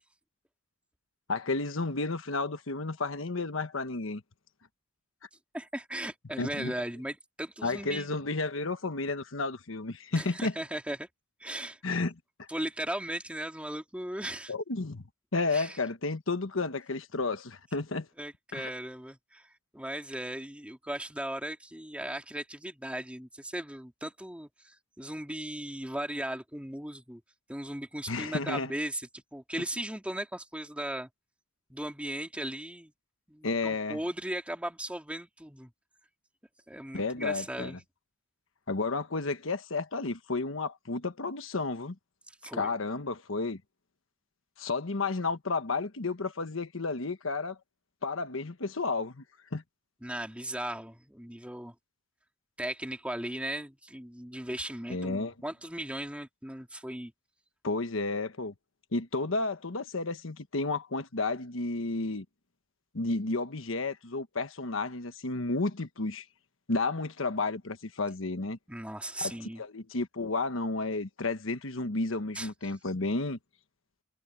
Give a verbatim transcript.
Aquele zumbi no final do filme não faz nem medo mais pra ninguém. É verdade, mas tanto Aquele zumbi. zumbi já virou família no final do filme. Pô, literalmente, né? Os malucos. É, cara, tem em todo canto aqueles troços. É, caramba. Mas é, e o que eu acho da hora é que a criatividade, não sei se você viu, tanto zumbi variado com musgo, tem um zumbi com espinho na cabeça, tipo, que eles se juntam, né, com as coisas da, do ambiente ali, tão É, podre e acaba absorvendo tudo. É muito verdade, engraçado. cara. Agora uma coisa que é certa ali, foi uma puta produção, viu? Foi. Caramba, foi. Só de imaginar o trabalho que deu pra fazer aquilo ali, cara, parabéns pro pessoal. Não, é bizarro. O nível técnico ali, né? De de investimento. É, Quantos milhões não, não foi. pois é, pô. E toda toda série assim que tem uma quantidade de, de, de objetos ou personagens assim múltiplos, dá muito trabalho pra se fazer, né? Nossa, A ti- sim. Ali tipo, ah não, é trezentos zumbis ao mesmo tempo, é bem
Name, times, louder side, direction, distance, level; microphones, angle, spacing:
voice 1, 1.3-4.2 6.4-6.7 7.6-10.5 11.8-12.1 12.4-12.5 14.5-15.0 15.3-18.1 18.5-18.7 28.1-28.7 33.4-34.0 36.9-37.7 38.7-41.9 42.5-43.6 44.6-47.6 48.0-49.2 49.5-49.6 54.9-55.3 57.6-58.5 58.9-62.2 62.9-66.2 66.7-68.6 69.2-73.4, left 3 dB, 75° left, 1.2 m, -32 dB
voice 2, 5.5-8.1 10.1-11.1 11.4-11.8 12.5-14.5 15.5-15.8 18.2-27.2 27.5-31.1 31.7-32.9 33.3-35.7 36.7-37.8 42.4-42.7 50.0-51.7 52.6-57.1 68.7-69.6 72.3-72.5, right 1 dB, 5° right, 2.8 m, -37 dB
head